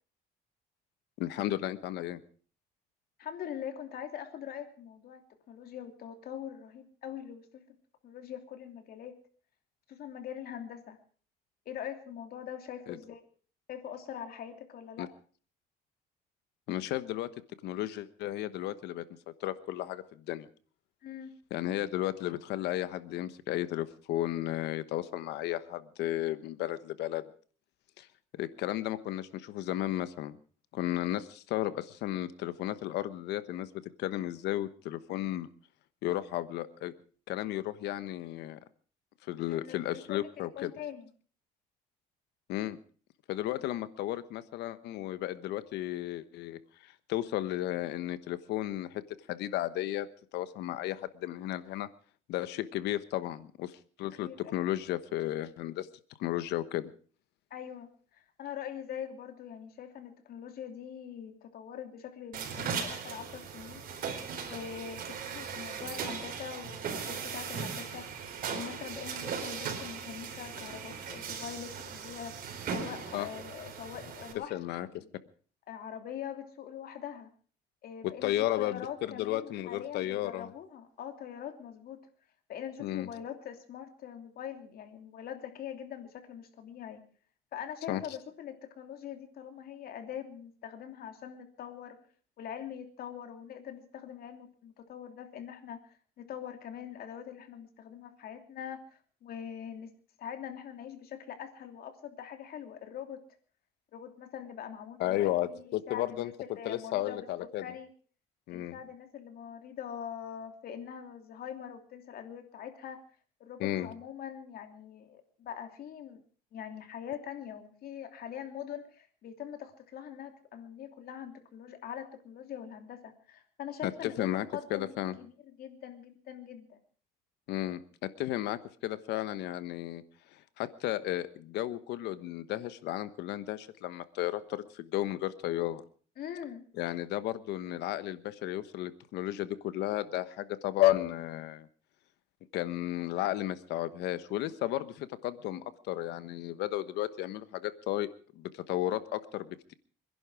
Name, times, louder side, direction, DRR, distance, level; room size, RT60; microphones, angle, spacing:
voice 1, 1.2-2.2 12.9-13.0 15.0-15.1 16.7-17.3 17.6-20.5 21.5-27.2 28.0-28.1 28.4-30.4 30.7-33.7 34.0-35.5 36.0-36.9 37.3-38.6 39.3-40.7 42.5-42.8 43.3-49.0 49.3-51.9 52.3-53.7 54.0-55.9 56.2-56.9 73.1-73.3 74.5-75.0 78.0-80.5 82.8-83.1 87.9-88.0 105.0-106.3 106.6-107.7 108.5-108.8 113.6-113.9 123.8-125.1 127.5-130.0 130.6-135.8 136.8-141.7 142.5-148.1 148.3-149.7, left 14 dB, 85° left, 14 dB, 1.2 m, -33 dB
voice 2, 3.2-5.2 5.5-7.8 8.0-9.2 9.9-11.0 11.6-13.2 13.7-15.1 21.0-21.3 39.5-41.1 54.2-54.5 57.5-63.8 64.4-68.1 68.5-75.1 75.7-77.3 77.8-82.0 82.5-87.0 87.5-92.0 92.4-99.9 100.2-103.2 103.9-107.3 107.6-107.9 108.5-113.0 113.4-116.2 116.5-126.8 136.2-136.7, left 9 dB, 65° left, 6 dB, 3.0 m, -43 dB
sound 1, 62.3-74.3, right 6 dB, 60° right, 4.2 m, -38 dB
25.5 x 11.0 x 4.8 m, 0.43 s
cardioid pair, 110°, 17 cm